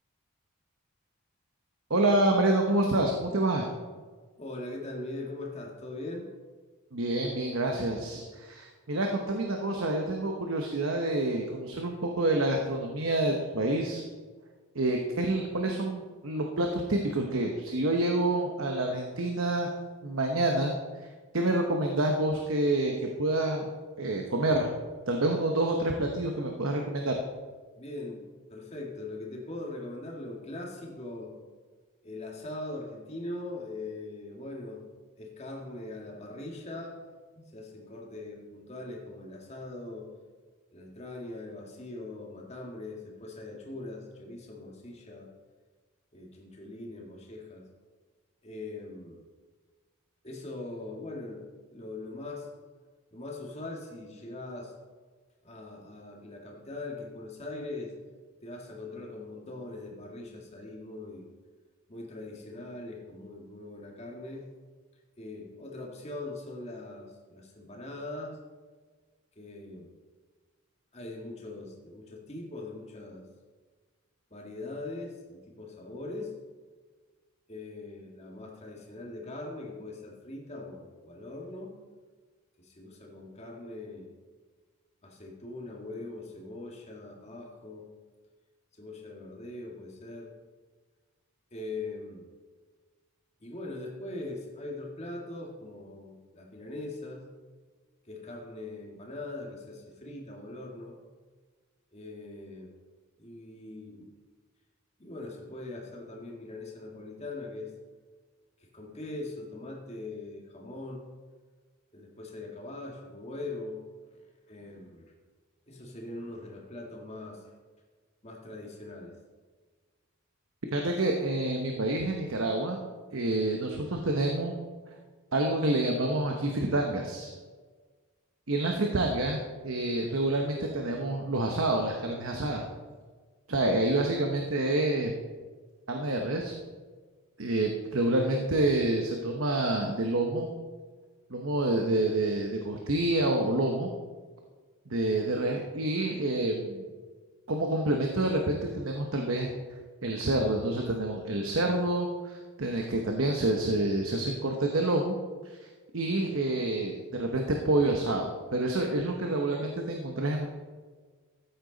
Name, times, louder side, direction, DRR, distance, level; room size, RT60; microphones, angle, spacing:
voice 1, 1.9-3.7 6.9-14.0 14.7-19.7 20.0-20.7 21.3-23.7 24.0-24.7 25.1-27.2 120.7-122.8 123.1-124.6 125.3-127.3 128.5-132.7 133.5-135.1 135.9-136.5 137.4-140.5 141.3-143.9 144.9-146.8 147.5-149.5 150.0-155.1 155.4-155.6 155.9-160.5, right 2 dB, 65° right, 2 dB, 1.0 m, -28 dB
voice 2, 4.4-6.3 27.8-28.2 28.5-31.3 32.0-34.8 35.2-36.9 37.4-40.1 40.7-45.3 46.1-47.7 48.4-49.2 50.2-51.5 51.7-52.5 53.1-54.7 55.4-57.9 58.4-61.3 61.9-64.5 65.2-68.4 69.4-69.9 70.9-73.3 74.3-76.3 77.5-81.7 82.6-84.1 85.0-87.9 88.8-90.3 91.5-92.3 93.4-97.3 98.1-101.0 101.9-102.7 103.2-104.1 105.0-107.7 108.6-111.1 111.9-113.8 114.5-115.1 115.7-117.5 118.2-119.1 142.1-142.3, left 2 dB, 30° left, -1 dB, 1.9 m, -41 dB
13.5 x 8.9 x 4.0 m, 1.5 s
head